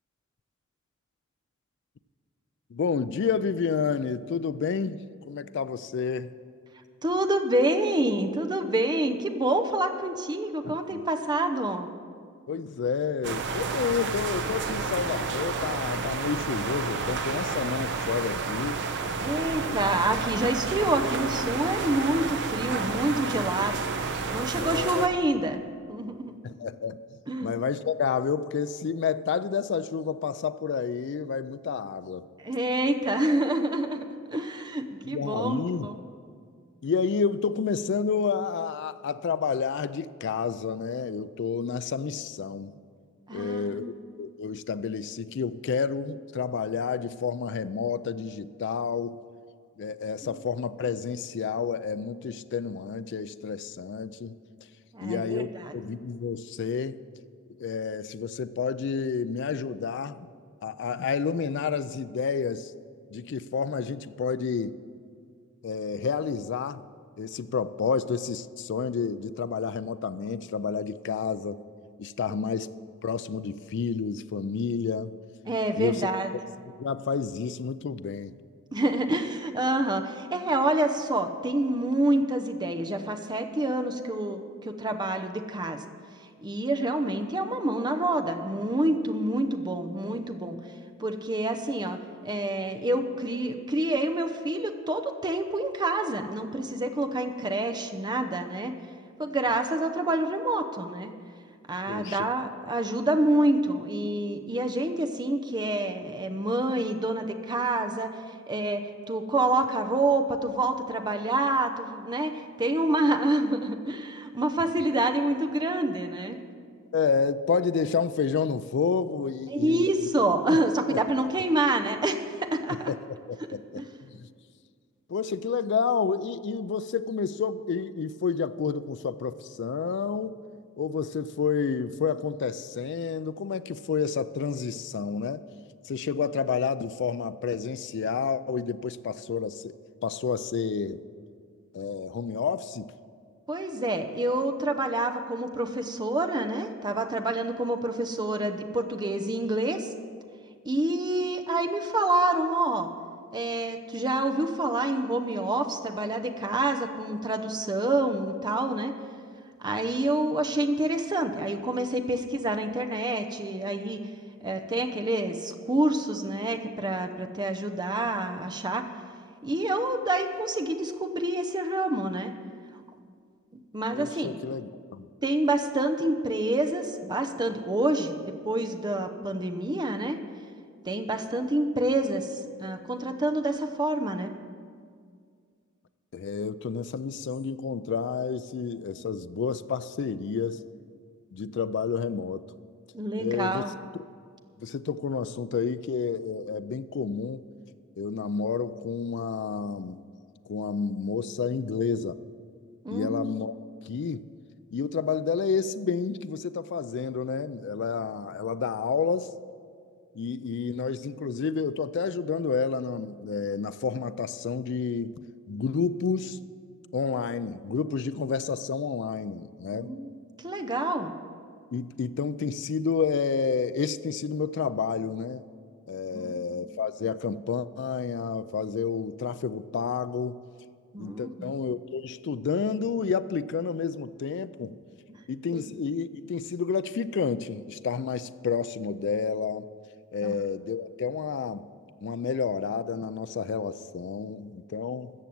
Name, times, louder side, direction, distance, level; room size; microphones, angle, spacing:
voice 1, 2.7-6.3 10.6-11.0 12.5-18.8 19.7-19.8 24.6-25.1 26.4-27.0 27.4-32.3 35.0-35.9 36.8-42.8 43.3-49.2 49.8-54.4 55.0-57.0 57.6-60.3 60.6-62.7 63.1-64.8 65.6-66.8 67.2-71.6 72.0-72.7 73.0-75.1 75.8-76.1 76.8-78.4 101.9-102.3 116.9-120.1 120.5-120.6 120.9-121.0 122.9-123.8 124.1-124.3 125.1-130.4 130.8-135.4 135.8-139.7 140.0-141.0 141.7-142.9 173.9-175.1 186.1-190.6 191.3-192.5 193.2-193.6 194.6-197.4 198.0-200.0 200.4-202.2 202.9-203.6 203.9-204.2 204.7-209.3 210.1-215.2 215.5-216.4 216.9-219.9 221.7-225.4 225.9-230.4 231.0-234.8 235.3-239.7 240.1-241.7 242.0-245.1, left 6 dB, 60° left, 0.4 m, -30 dB
voice 2, 7.0-11.9 19.2-23.8 24.3-25.6 25.9-26.3 27.3-27.5 32.4-36.0 43.3-43.9 50.2-50.4 54.9-55.7 72.3-72.4 75.5-76.3 78.7-85.8 86.4-90.6 91.0-92.0 92.2-98.7 99.2-101.1 101.7-116.4 119.5-122.9 123.8-123.9 143.5-149.9 150.6-152.9 153.3-158.9 159.6-164.0 164.4-168.9 169.4-172.3 173.5-174.3 175.2-180.2 180.8-182.3 182.6-184.3 192.9-193.7 202.8-203.3 219.7-220.1 220.4-221.1 226.1-226.7 230.9-231.5 235.5-235.7 240.2-240.3, right 1 dB, 20° right, 0.8 m, -27 dB
sound 1, 13.2-25.1, right 4 dB, 60° right, 0.8 m, -30 dB
14.0 x 7.2 x 7.7 m
head